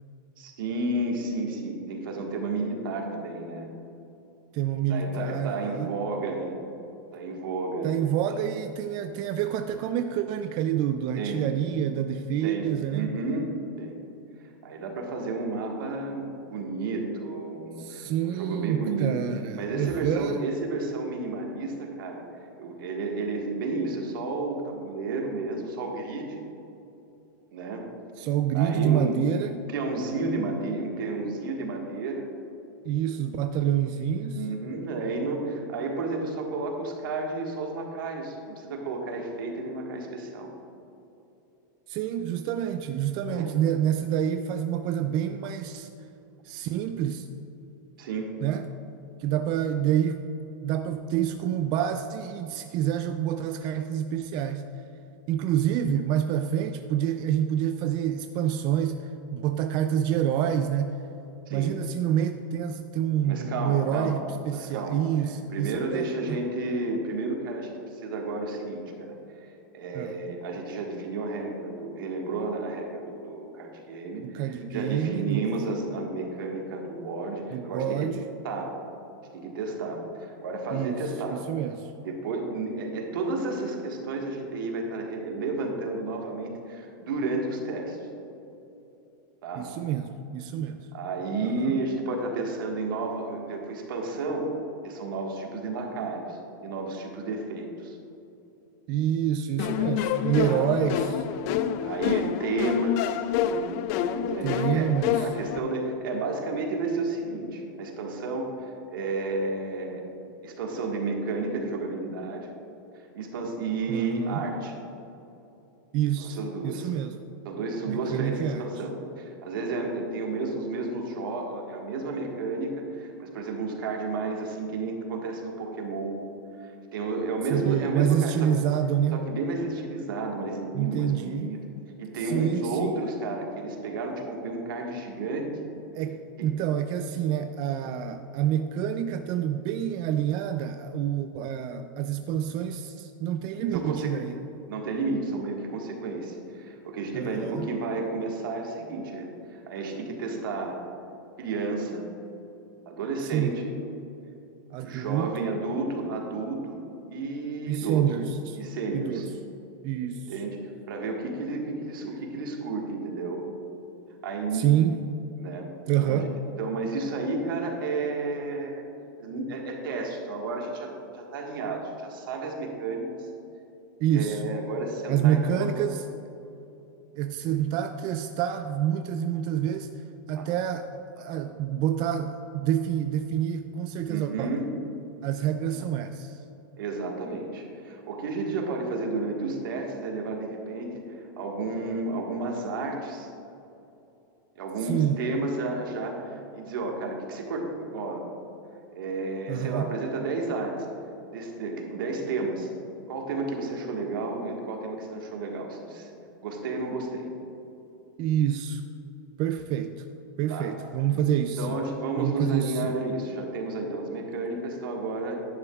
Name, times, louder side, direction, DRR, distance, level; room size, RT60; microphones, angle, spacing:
voice 1, 0.4-3.7 4.9-6.6 7.1-8.0 11.1-11.4 12.4-13.5 13.8-14.0 14.6-19.1 19.5-22.2 22.6-26.4 27.5-27.9 28.5-32.3 34.3-40.5 43.3-43.5 48.0-48.3 61.5-61.7 63.2-64.2 64.5-65.0 65.5-69.5 69.7-78.1 78.4-78.7 79.3-81.4 82.0-88.0 89.4-89.7 90.9-94.5 94.8-98.0 100.4-100.7 101.8-104.9 105.2-110.1 110.4-112.5 113.1-114.7 116.2-116.9 117.4-126.1 126.6-128.5 129.1-131.6 132.0-135.5 136.4-136.5 143.7-144.1 144.7-150.8 151.4-152.1 152.8-153.7 154.8-156.8 157.1-158.1 158.6-159.3 160.1-160.6 160.9-163.4 164.2-164.7 165.4-165.7 166.0-166.2 166.6-168.8 169.2-173.3 174.1-175.7 177.4-177.5 180.3-180.5 184.1-184.7 186.8-193.3 194.6-198.3 198.9-200.9 201.3-202.7 203.1-206.1 206.4-207.3 210.5-210.7 211.1-211.2 211.6-215.4, right 3 dB, 80° right, 1 dB, 1.6 m, -32 dB
voice 2, 4.5-5.9 7.8-13.1 17.8-20.4 28.2-29.5 32.8-34.4 41.9-45.9 46.4-47.3 48.4-48.7 49.2-50.2 50.6-54.6 55.3-61.0 61.5-66.4 69.9-70.2 74.2-75.5 77.5-78.2 80.7-80.9 81.3-81.9 89.6-90.8 91.4-91.8 98.9-101.2 104.4-105.3 113.9-114.4 115.9-116.4 116.6-117.1 117.9-118.6 127.5-129.2 130.7-131.5 132.2-132.9 135.9-144.4 147.1-147.7 153.3-153.5 154.7-155.6 157.7-158.6 158.9-159.3 159.8-160.3 164.5-165.0 165.9-166.3 174.0-174.4 175.1-176.0 177.2-179.9 180.3-180.8 181.2-184.5 185.2-186.4 194.9-195.2 199.5-199.9 208.2-208.8 209.4-210.0 210.4-211.7 212.2-212.9, right 10 dB, 40° right, 8 dB, 0.4 m, -27 dB
sound 1, 99.6-105.6, left 9 dB, 50° left, 0.4 m, -28 dB
10.5 x 9.9 x 2.4 m, 2.8 s
supercardioid pair, 130°, 11 cm